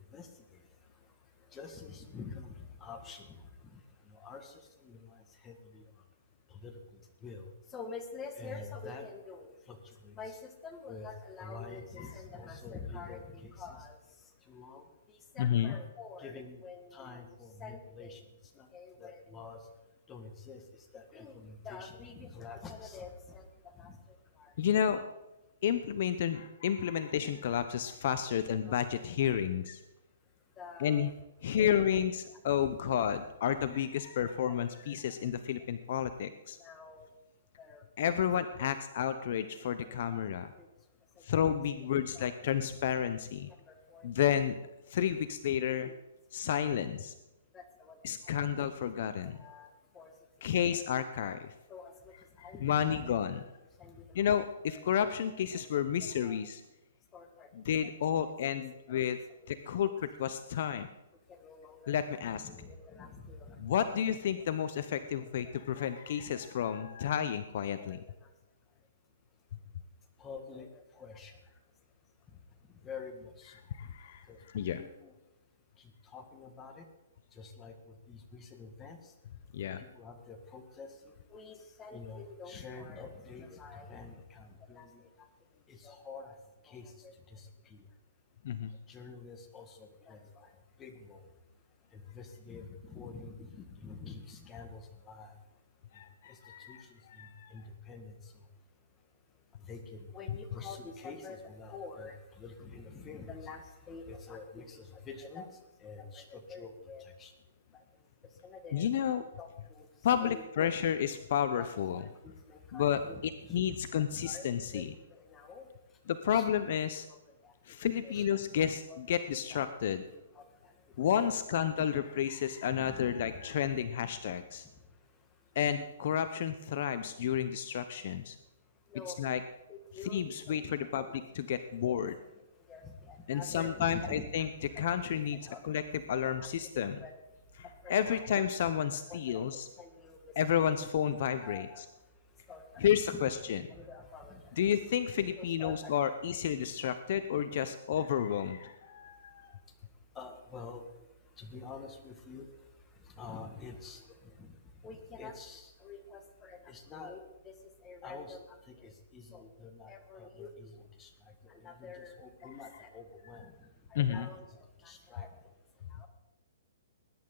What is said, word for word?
Investigating justice becomes optional. You know, our system relies heavily on political will. So, Miz Liz, here's what we can do. My system will not allow me to send the MasterCard because too long. December fourth, giving when time for manipulation. It's not okay, that laws don't exist, it's that implementation collapses. You know, implementation, implementation collapses faster than budget hearings. And hearings, oh God, are the biggest performance pieces in the Philippine politics. Everyone acts outraged for the camera, throw big words like transparency, then three weeks later, silence, scandal forgotten, case archive, money gone. You know, if corruption cases were mysteries, they'd all end with the culprit was time. Let me ask, what do you think the most effective way to prevent cases from dying quietly? Public pressure, very much so. Because when Yeah, people keep talking about it, just like with these recent events, the yeah. people out there protesting, We you sent know, in those sharing cards in updates, July, demanding the last accountability, day after we it's hard for cases to disappear. Journalists also play a big role. Investigative reporting, you know, keep scandals alive. And institutions need independence so they can when you call pursue December cases the without uh, fourth, political the interference. last day of It's a mix of activity, so vigilance that's and December the structural thirtieth. protection. But You representatives know, talk to public Senate pressure is powerful, at least my but card it needs consistency. right now. The problem is, Filipinos get, get distracted. One scandal replaces another like trending hashtags, and corruption thrives during distractions. It's No, like if you thieves wait for the public to get bored. there's And another sometimes I think the country needs a collective alarm system. but a friend Every time someone was able to steals, send you this everyone's phone vibrates. scorecard. Here's the question: I do do you apologize. think Filipinos are easily distracted or just overwhelmed? Uh, well, to be honest with you, uh, it's We cannot it's request for an it's not. update. This is a I don't random think it's update. easily. So They're not. whatever Uh, you they're easily do, distracted. Or even just. another o- They might be except overwhelmed. I They're Mm-hmm. download easily distracted. MasterCard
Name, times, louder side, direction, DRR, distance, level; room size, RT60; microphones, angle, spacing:
voice 1, 0.1-0.6 1.5-3.8 4.1-5.8 6.5-6.8 7.2-14.0 14.5-18.2 18.6-19.6 20.1-20.6 20.9-23.5 23.8-24.0 24.4-24.5 27.3-27.4 28.3-28.8 29.2-29.4 30.6-31.1 31.6-33.6 34.2-35.0 35.2-35.4 36.6-37.1 37.6-37.8 39.2-39.3 39.6-39.7 40.1-40.2 40.6-40.7 41.8-42.3 43.7-44.1 45.7-45.8 47.5-48.0 48.2-48.6 49.2-49.7 49.9-50.1 50.6-50.8 51.7-53.1 53.8-54.3 54.7-55.3 55.5-55.7 56.0-56.4 57.1-57.5 57.8-57.9 58.2-58.3 58.9-59.0 59.3-60.0 61.3-64.0 64.3-64.4 65.2-66.0 66.3-66.5 67.8-68.0 70.2-71.3 72.8-73.6 74.3-74.4 74.8-75.1 76.1-76.9 77.4-79.1 79.8-85.1 85.7-86.4 86.6-87.8 88.9-90.5 90.8-91.2 91.9-95.3 96.3-96.4 96.7-98.2 99.7-105.5 105.8-107.3 107.7-107.8 108.4-108.9 109.4-109.9 110.2-110.7 111.6-113.8 114.1-115.7 116.3-116.5 116.9-117.2 117.4-118.2 118.9-119.2 119.5-120.7 122.7-123.4 124.0-124.1 128.9-129.2 129.7-130.7 131.0-131.2 131.9-132.0 132.7-135.6 136.2-136.5 136.7-137.1 137.8-138.4 139.1-140.7 141.4-141.8 142.5-144.9 145.4-146.2 150.2-150.8 151.4-152.5 153.0-154.6 154.8-157.6 157.8-163.5 163.9-165.3 165.9-166.1, left 4 dB, 15° left, 5 dB, 1.8 m, -48 dB
voice 2, 15.4-15.7 24.6-25.0 25.6-29.8 30.8-31.1 31.4-36.6 38.0-40.5 41.2-43.5 44.0-44.6 44.9-45.9 46.3-47.1 48.0-49.4 50.4-51.5 52.6-53.4 54.1-56.6 57.7-59.2 59.5-60.9 61.9-62.4 63.6-68.0 73.7-74.2 74.5-74.8 79.5-79.8 88.4-88.7 95.9-96.8 97.2-97.5 108.7-109.2 110.0-112.0 112.7-113.0 113.5-114.9 116.1-117.1 117.7-120.0 121.0-124.7 125.5-128.4 129.2-129.4 130.1-132.1 133.3-134.5 134.8-135.4 135.6-135.8 136.1-137.0 137.9-139.7 140.4-141.8 142.8-143.6 144.6-149.6 163.9-164.3, left 9 dB, 55° left, 11 dB, 0.7 m, -31 dB
20.0 x 10.5 x 3.9 m, 0.96 s
hypercardioid pair, 155°, 0 cm